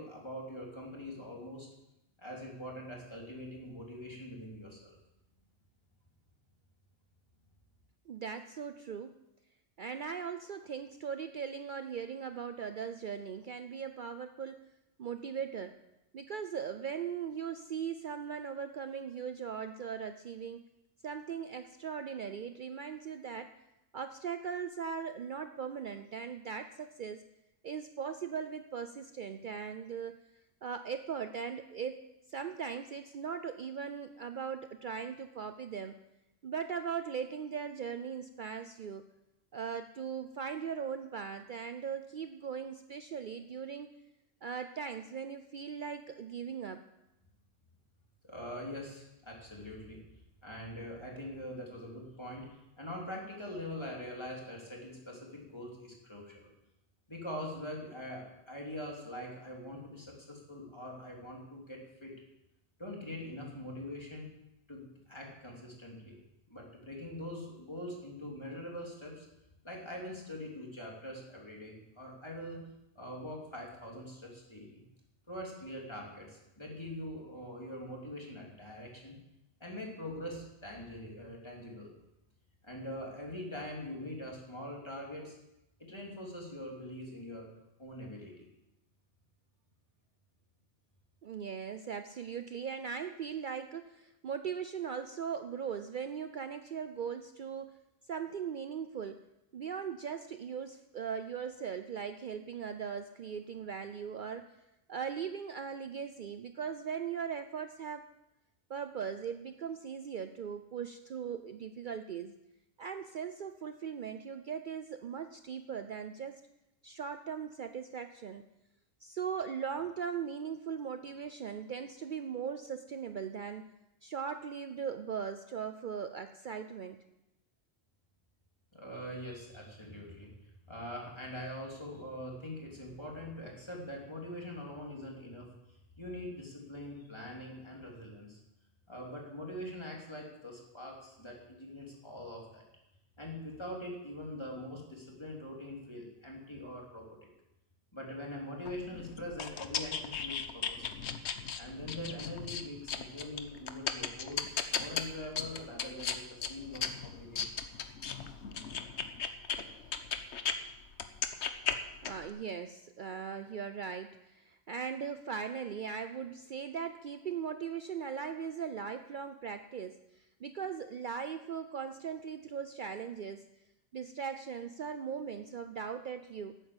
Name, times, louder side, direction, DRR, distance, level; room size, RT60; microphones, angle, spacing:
voice 1, 0.0-1.7 2.2-4.9 48.3-50.0 50.4-56.5 57.1-62.1 62.8-64.3 64.7-66.2 66.5-69.3 69.6-72.6 72.9-74.8 75.3-79.2 79.6-81.9 82.6-85.3 85.8-87.5 87.8-88.5 128.7-130.3 130.7-135.5 136.0-138.4 138.9-142.6 143.2-147.1 147.9-150.9 151.6-157.5, left 1 dB, 25° left, -2 dB, 3.2 m, -43 dB
voice 2, 8.1-9.2 9.8-14.6 15.0-15.8 16.1-20.6 21.0-23.5 23.9-27.2 27.6-30.2 30.6-36.0 36.4-39.1 39.5-43.9 44.4-46.8 91.2-97.8 98.1-99.2 99.5-104.5 104.9-108.0 108.7-112.3 112.8-116.4 116.8-118.5 119.0-123.7 124.0-127.0 162.0-173.5 173.9-176.6, right 7 dB, 55° right, 9 dB, 0.7 m, -39 dB
sound 1, 148.7-160.6 160.9-162.3, left 7 dB, 90° left, 1.2 m, -37 dB
12.5 x 8.8 x 8.0 m, 0.90 s
omnidirectional pair, 1.1 m